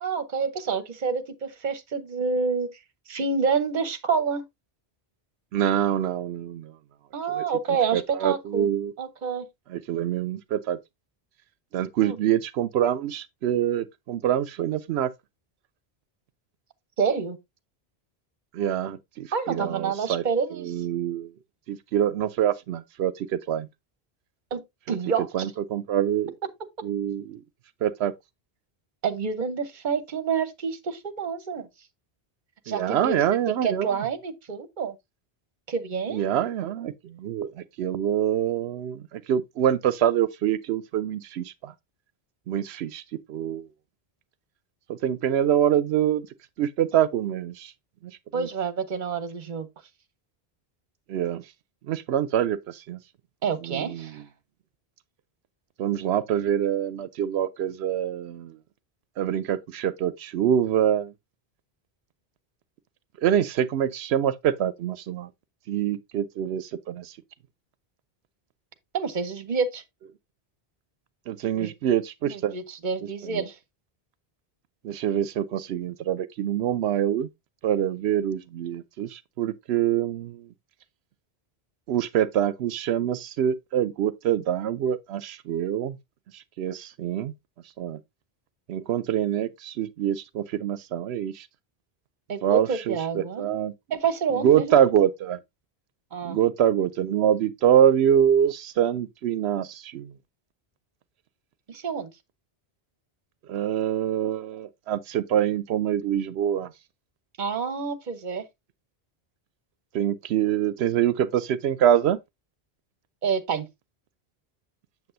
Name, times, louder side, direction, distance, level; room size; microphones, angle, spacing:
voice 1, 0.0-2.7 3.1-4.4 7.1-8.7 9.0-9.5 12.0-12.2 17.0-17.4 19.3-20.7 24.5-24.6 24.9-25.5 29.0-31.7 32.7-33.2 33.6-35.0 35.7-36.2 48.3-49.7 53.4-54.2 68.9-69.8 71.5-71.7 72.3-73.5 92.3-93.5 93.9-94.8 96.1-96.4 101.7-102.1 107.4-108.4 113.2-113.7, right 6 dB, 50° right, 1.0 m, -28 dB
voice 2, 5.5-6.7 7.3-7.4 7.9-8.9 9.7-10.8 11.7-15.1 18.5-20.2 20.5-21.3 21.7-23.7 24.9-25.0 25.3-26.3 26.8-27.4 27.8-28.1 32.7-33.9 36.1-37.5 37.8-41.7 42.5-43.0 43.3-43.6 44.9-46.3 46.6-47.7 48.0-48.5 51.1-51.4 51.9-53.0 53.6-54.2 55.8-58.5 59.2-61.1 63.2-65.3 65.7-67.1 71.3-72.6 73.2-73.4 74.8-77.3 77.6-80.5 81.9-86.0 86.3-87.3 87.8-88.0 88.7-91.5 92.4-93.7 94.3-95.4 96.2-100.1 103.5-106.7 109.9-112.2, right 10 dB, 90° right, 0.8 m, -25 dB
7.7 x 7.4 x 2.6 m
omnidirectional pair, 1.0 m